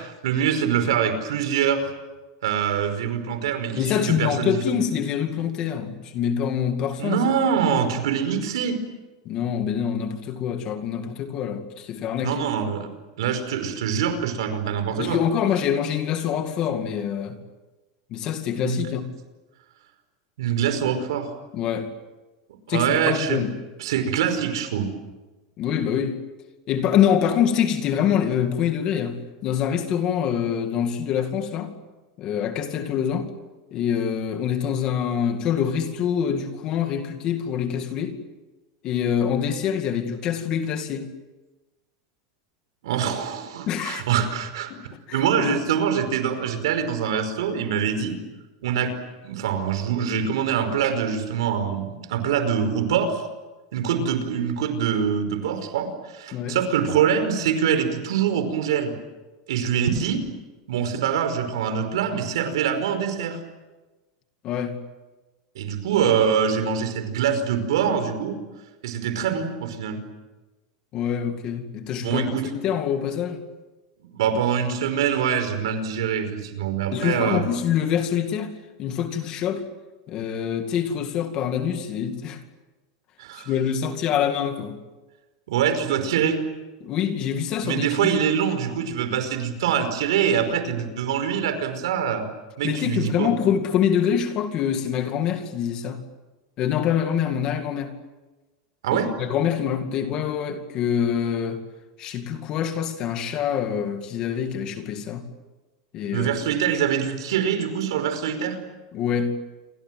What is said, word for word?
Le mieux, c'est de le faire avec plusieurs euh, verrues plantaires, mais Mais ça, issus de tu mets en personnes qui toppings, sont... les verrues plantaires. Tu ne mets pas en parfum, ça? Non, tu peux les mixer. Non, ben non, n'importe quoi. Tu racontes n'importe quoi, là. Tu t'es fait Non, arnaquer. non, là, je te, je te jure que je te raconte pas n'importe Parce que, quoi. encore, moi, j'ai mangé une glace au Roquefort, mais, euh, mais ça, c'était classique, hein. Une glace au Roquefort. Ouais. Tu sais que c'était pas Ouais, je très sais- bon. c'est classique, je trouve. Oui, bah oui. Et par- non, par contre, tu sais que j'étais vraiment euh, premier degré, hein, dans un restaurant euh, dans le sud de la France, là, euh, à Castel-Tolosan. Et euh, on était dans un, tu vois, le resto euh, du coin réputé pour les cassoulets. Et euh, en dessert, ils avaient du cassoulet glacé. Mais moi, justement, j'étais dans- j'étais allé dans un resto, il m'avait dit, on a, enfin, je vous- j'ai commandé un plat de, justement, un, un plat de, au porc, une côte de, une côte de, de porc, je crois. Ouais. Sauf que le problème, c'est qu'elle était toujours au congèle. Et je lui ai dit, bon, c'est pas grave, je vais prendre un autre plat, mais servez-la moi en dessert. Ouais. Et du coup, euh, j'ai mangé cette glace de porc, du coup, et c'était très bon, au final. Ouais, ok. Et t'as chopé Bon, un écoute, cholestérol au passage? bah, pendant une semaine, ouais, j'ai mal digéré, effectivement. Mais Parce que après, je crois qu'en euh, plus, le ver solitaire, une fois que tu le chopes, euh, tu sais, il te ressort par l'anus et tu dois le sortir à la main, quoi. ouais, tu dois tirer. Oui, j'ai vu ça sur Mais des des fois, il est vidéos. long, du coup, tu peux passer du temps à le tirer, et après, t'es devant lui, là, comme ça. euh, Mais Mec, tu tu sais lui que dis vraiment, pro- quoi? premier degré, je crois que c'est ma grand-mère qui disait ça. Euh, non, pas ma grand-mère, mon arrière-grand-mère. Ah ouais? Et la grand-mère qui me racontait, ouais, ouais, ouais, que euh, je sais plus quoi, je crois que c'était un chat euh, qu'ils avaient qui avait chopé ça. Et Le ver euh, solitaire, ils avaient dû tirer, du coup, sur le ver solitaire? ouais,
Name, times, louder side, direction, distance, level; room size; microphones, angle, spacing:
voice 1, 0.0-1.9 2.4-3.8 4.2-4.8 7.0-8.8 12.2-12.9 13.2-15.2 18.6-18.8 20.4-21.3 22.7-23.4 23.8-24.9 42.8-44.7 45.1-48.2 48.6-48.9 49.2-53.3 53.7-58.9 59.5-60.2 60.7-63.4 65.5-68.4 68.8-70.0 72.0-72.5 74.0-77.4 83.2-83.5 85.5-86.4 87.6-92.2 92.6-93.3 98.8-99.1 106.1-108.6, right 8 dB, 75° right, 5.1 m, -24 dB
voice 2, 3.8-7.2 7.7-7.8 9.3-12.5 15.0-17.4 18.1-19.1 21.5-21.9 22.7-23.6 25.6-26.2 26.7-31.7 32.2-33.3 33.7-38.2 38.8-41.1 43.7-44.1 44.7-45.6 56.3-56.6 64.4-64.8 70.9-73.4 76.9-78.5 78.8-79.6 80.1-82.4 83.3-84.8 86.8-88.1 92.6-96.0 96.6-98.0 98.9-101.6 102.0-105.3 105.9-106.3 108.9-109.4, left 8 dB, 30° left, 2.3 m, -25 dB
28.5 x 24.5 x 7.8 m
supercardioid pair, 175°, 3 cm